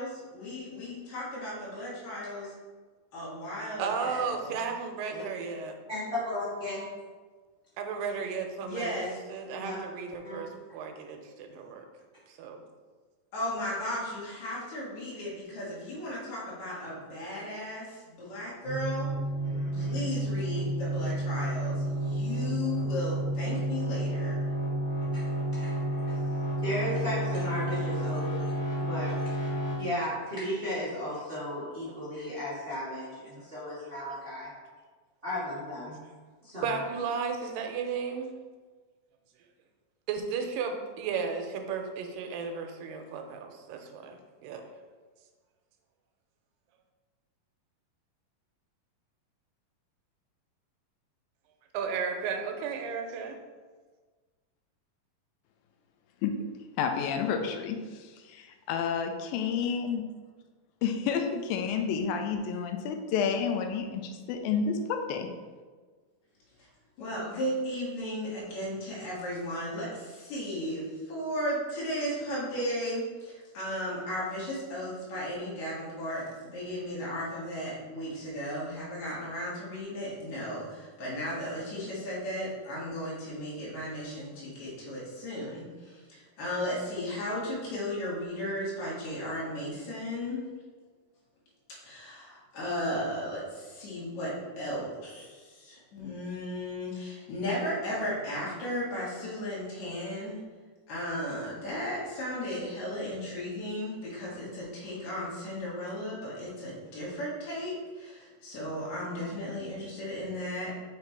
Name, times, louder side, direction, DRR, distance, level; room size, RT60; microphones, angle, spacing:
voice 1, 0.0-2.5 3.1-4.6 8.6-9.2 13.3-19.1 19.7-24.4 67.0-90.4 91.8-100.4 100.9-110.7, left 1 dB, 60° left, -7 dB, 3.0 m, -35 dB
voice 2, 3.8-5.8 7.8-9.0 9.3-11.9 12.3-12.6 28.7-28.8 32.3-32.4 33.4-33.5 36.6-38.3 40.1-44.6 51.7-53.4, right 5 dB, 85° right, 5 dB, 2.3 m, -34 dB
voice 3, 5.9-6.9 9.5-9.8 10.2-10.4 19.4-20.0 25.1-25.2 25.5-26.2 26.4-29.3 29.7-34.5 35.2-36.0 36.4-36.8, left 1 dB, 60° right, -10 dB, 0.5 m, -35 dB
sound 1, 18.6-29.7, right 1 dB, 30° left, 1.5 m, -31 dB
voice 4, 56.8-60.0 60.8-65.3, left 6 dB, 85° left, 5 dB, 2.4 m, -30 dB
5.8 x 4.3 x 4.5 m, 1.4 s
omnidirectional pair, 4.1 m